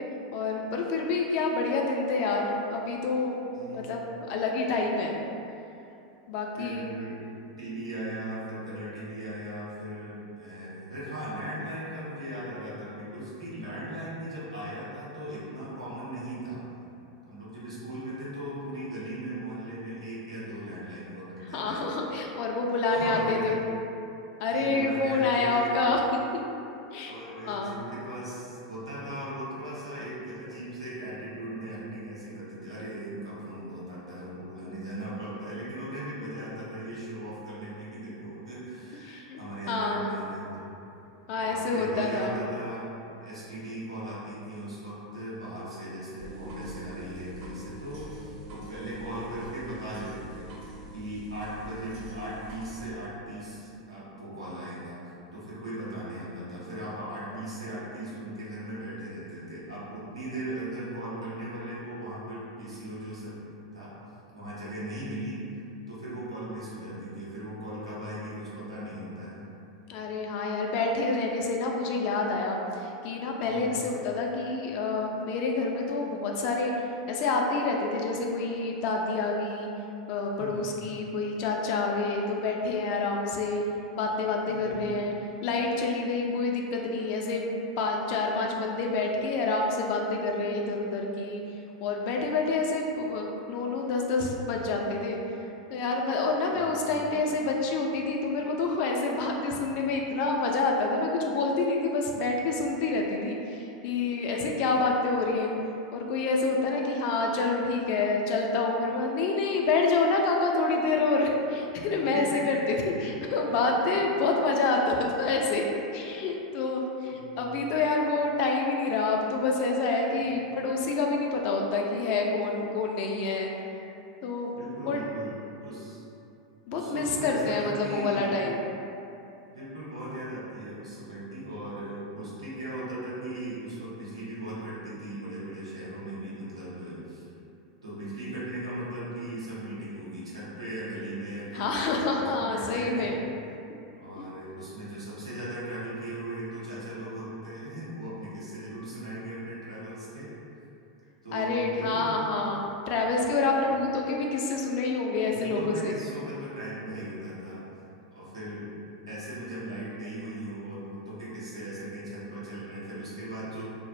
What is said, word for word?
और पर फिर भी क्या बढ़िया दिन थे यार। अभी तो मतलब अलग ही टाइम है। बाकी टीवी आया, फिर कलर टीवी आया, फिर अ, फिर हाँ, लैंडलाइन का मुझे याद आ रहा था बिल्कुल कि लैंडलाइन भी जब आया था तो इतना कॉमन नहीं था। हम लोग जब स्कूल में थे तो पूरी गली में, मोहल्ले में एक या दो लैंडलाइन हुआ करते थे। हाँ और वो बुलाने आते थे, और अरे फोन बुलाने आया थे, आपका। और हाँ जिनके पास होता था वो थोड़ा सा एक अजीब से एक एटीट्यूड में एक्टिंग ऐसी करते थे, अरे इनका फोन बहुत आता है, उनको बुलाने जाना पड़ता है, लेकिन उन्हें भी मजा आता था ये शो ऑफ करने में कि देखो हमारे यहाँ हाँ लैंडलाइन है तो। हाँ और ऐसे फिर होता ये था। आता था, एसटीडी कॉल आती थी उस वक्त बाहर से, जैसे बॉम्बे से आ रही है कहीं से, तो लोग पहले कॉल करके बता देते थे कि आठ बजे, आठ बीस से आठ तीस आपको कॉल आएगा। तो फिर कोई बताने आता था, फिर आप आठ बीस से आठ तीस उनके घर में बैठे रहते थे। अब उतनी देर अगर कॉल करने वाले को वहां पर पीसीओ जो सब था वहां जगह नहीं मिली, तो फिर वो कॉल मिस हो जाती थी, फिर वो कॉल कब आएगी कुछ पता नहीं होता है। अरे हाँ यार, बैठे रहने से ना मुझे याद आया कि ना पहले ऐसे होता था कि अ, मेरे घर में तो बहुत सारे ऐसे आते ही रहते थे, जैसे कोई दादी आ गई, अ, पड़ोस की कोई चाचा आ गए तो बैठे हैं आराम से, बातें बातें कर रहे हैं, लाइट चली गई कोई दिक्कत नहीं, ऐसे पांच चार पांच बंदे बैठ के आराम से बातें कर रहे हैं इधर उधर की। और बैठे बैठे ऐसे अ, नौ नौ दस दस बज जाते थे। तो यार मैं- और ना मैं उस टाइम पे ऐसे बच्ची होती थी तो मेरे को तो ऐसे बातें सुनने में इतना मजा आता था, मैं कुछ बोलती नहीं थी, बस बैठ के सुनती रहती थी कि ऐसे क्या बातें हो रही हैं। और कोई ऐसे होता है ना कि हाँ चलो ठीक है चलता हूँ, मैंने कहा नहीं नहीं बैठ जाओ ना काका थोड़ी देर और। फिर मैं ऐसे करती थी। बातें बहुत मजा आता था ऐसे। तो अभी तो यार वो टाइम ही नहीं रहा, अब तो बस ऐसा है कि पड़ोसी का भी नहीं पता होता कि है कौन कौन नहीं है। तो बिल्कुल और बिल्कुल। उस बहुत उस मिस उस करते हैं समय मतलब की, वो वाला टाइम। बिल्कुल बहुत याद आती है उस समय की। और मोस्टली क्या होता था कि उस वक्त बिजली भी बहुत कटती थी बड़े बड़े शहरों में भी, मतलब तो बिजली कटने का मतलब कि सब मीटिंग होगी छत पे या गली में या हाँ कहीं छत हाँ पे सही बैठे। में। और उसमें जो सबसे ज्यादा ट्रैवल किए हुए एक दो चाचा लोग होते हैं वो अपने किस्से जरूर सुनाएंगे अपने ट्रैवल्स के। अरे तो हाँ हाँ ट्रैवल्स के, और आपने भूतों के भी किस्से सुने ही होंगे ऐसे भूतों लोगों के से। किस्सों का तो टाइम का ही होता था। और फिर ऐसे में जब लाइट गई हुई हो और भूतों के किस्से ऐसे कहीं छत पर चल रहे हैं, फिर उसके बाद जो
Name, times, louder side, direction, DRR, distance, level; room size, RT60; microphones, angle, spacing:
voice 1, 0.3-5.2 6.3-6.8 21.5-23.6 24.4-26.0 26.9-27.1 27.4-27.8 39.0-39.4 39.7-40.2 41.3-42.3 69.9-76.7 77.1-79.7 80.1-83.6 83.9-85.1 85.4-87.4 87.8-91.4 91.8-95.2 95.7-105.5 105.9-112.8 113.0-115.6 115.9-123.5 124.2-124.5 124.9-125.0 126.7-128.7 141.5-143.2 151.3-156.0, left 3 dB, 45° left, 0 dB, 0.3 m, -28 dB
voice 2, 3.5-4.0 6.6-7.3 7.6-16.6 17.3-21.8 22.8-23.5 24.5-25.8 27.1-40.7 41.4-42.9 43.2-50.5 50.9-55.0 55.3-63.4 63.7-63.9 64.3-65.4 65.9-69.4 73.4-73.8 80.4-80.7 84.5-84.8 96.5-97.2 112.1-112.6 113.0-113.1 117.1-117.6 120.2-120.6 124.5-125.3 125.6-126.1 126.7-128.3 129.5-137.3 137.8-143.1 143.9-150.6 151.2-152.2 155.3-157.6 158.1-158.7 159.1-163.6, right 1 dB, 90° right, -9 dB, 0.7 m, -38 dB
sound 1, 46.2-52.8, right 1 dB, 50° right, 0.4 m, -44 dB
2.0 x 2.0 x 3.1 m, 2.7 s
figure-of-eight pair, 90°, 3 cm